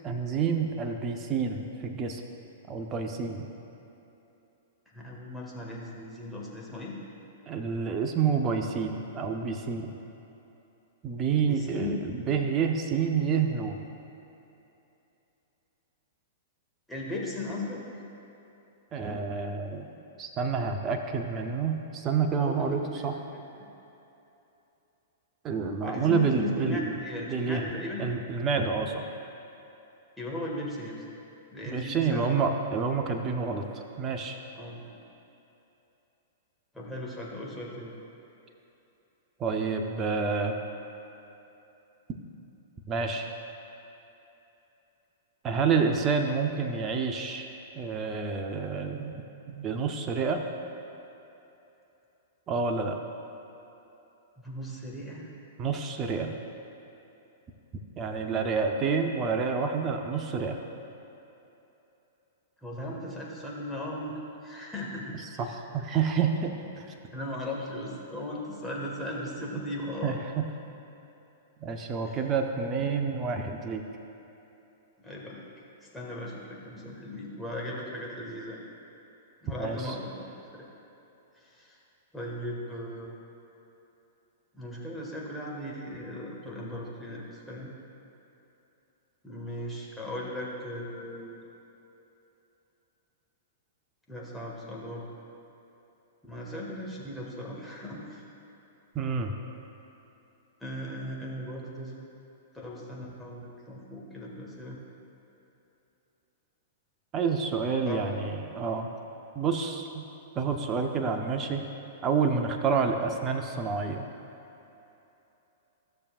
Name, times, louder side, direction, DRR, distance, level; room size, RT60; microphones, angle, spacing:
voice 1, 0.0-2.2 2.7-3.5 7.5-9.9 11.0-13.9 18.9-19.9 20.2-23.1 25.4-26.9 27.3-27.6 28.0-29.0 31.7-34.4 39.4-40.6 42.9-43.3 45.4-47.5 47.8-49.2 49.5-50.4 52.5-53.0 55.6-56.3 58.0-60.6 65.4-66.5 70.0-70.5 71.6-73.8 79.6-79.8 98.9-99.3 107.1-108.9 109.3-110.0 110.3-111.6 112.0-114.1, right 5 dB, 25° right, 4 dB, 0.7 m, -28 dB
voice 2, 4.9-7.0 11.5-12.0 16.9-17.8 22.4-23.0 23.6-23.7 25.8-28.1 30.2-31.0 31.5-32.5 34.5-34.9 36.7-37.9 54.4-55.3 62.6-65.4 67.1-70.2 72.0-72.2 75.0-75.4 75.9-78.6 79.4-80.7 81.4-81.8 82.1-83.1 84.5-87.7 89.2-91.4 94.1-95.1 96.2-98.2 100.6-102.0 102.5-104.8 107.8-108.1, left 1 dB, 5° left, -4 dB, 1.7 m, -37 dB
15.5 x 6.8 x 2.5 m, 3.0 s
figure-of-eight pair, 105°, 0 cm